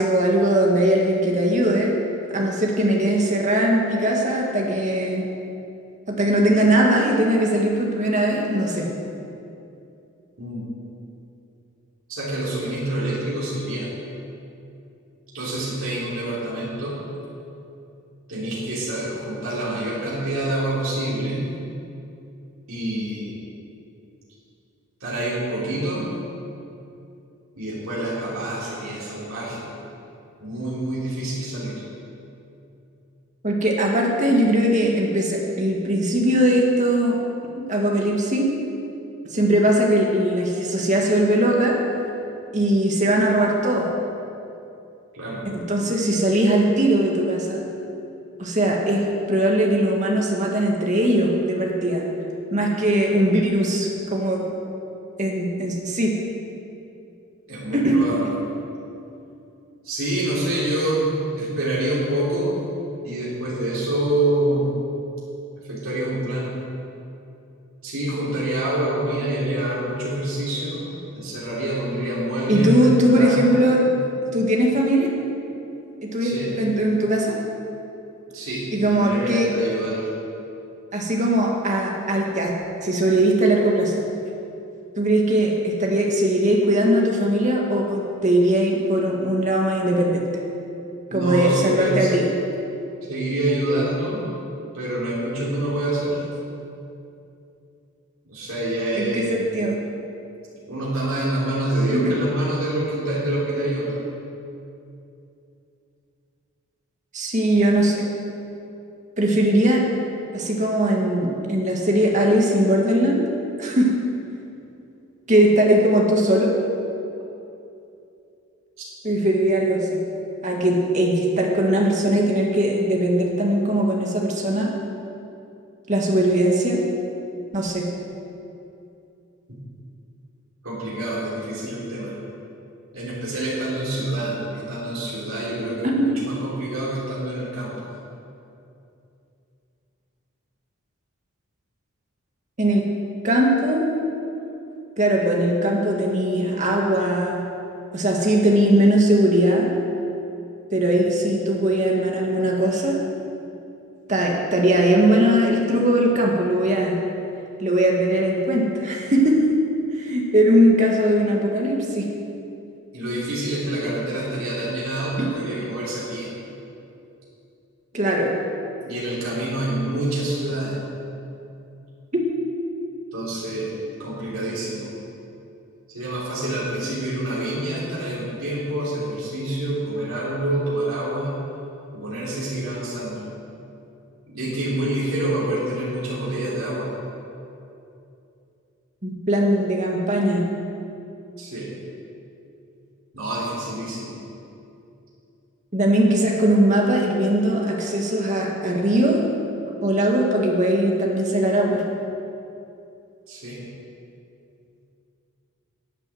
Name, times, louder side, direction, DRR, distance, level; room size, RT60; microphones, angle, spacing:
voice 1, 0.0-2.0 2.3-5.2 6.1-8.9 33.4-37.2 37.7-38.5 39.3-41.8 42.5-43.9 45.5-47.6 48.4-52.1 52.5-54.5 55.2-56.2 57.7-58.0 72.5-73.8 74.3-75.1 76.0-77.4 78.7-79.5 80.9-82.5 82.8-84.0 85.0-90.2 91.1-92.2 98.9-99.8 101.9-102.1 107.1-108.0 109.2-109.8 110.3-113.3 113.6-114.0 115.3-116.5 119.0-119.9 120.4-124.7 125.9-126.8 127.5-127.9 135.8-136.1 142.6-142.8 143.2-143.9 145.0-147.4 147.9-149.7 150.7-153.0 154.1-157.0 157.6-159.5 159.9-162.1 165.2-165.3 167.9-168.3 189.0-190.5 195.7-199.2 199.8-201.8, right 1 dB, 35° right, -1 dB, 1.8 m, -20 dB
voice 2, 10.4-10.7 12.1-13.9 15.3-17.0 18.3-21.5 22.7-23.4 25.0-26.1 27.6-29.7 30.4-31.8 45.1-45.4 57.5-58.4 59.8-62.6 63.0-64.7 65.7-66.5 67.8-70.9 71.1-73.5 76.2-76.5 78.3-80.1 91.1-92.2 93.1-94.3 94.7-96.2 98.3-99.4 100.7-103.9 130.6-132.1 132.9-137.9 162.9-166.3 168.8-170.8 173.1-174.9 175.9-181.4 181.9-183.2 184.3-186.9 191.4-191.7 193.1-194.1 203.3-203.6, right 1 dB, 70° right, -6 dB, 3.4 m, -26 dB
11.5 x 8.9 x 7.8 m, 2.7 s
head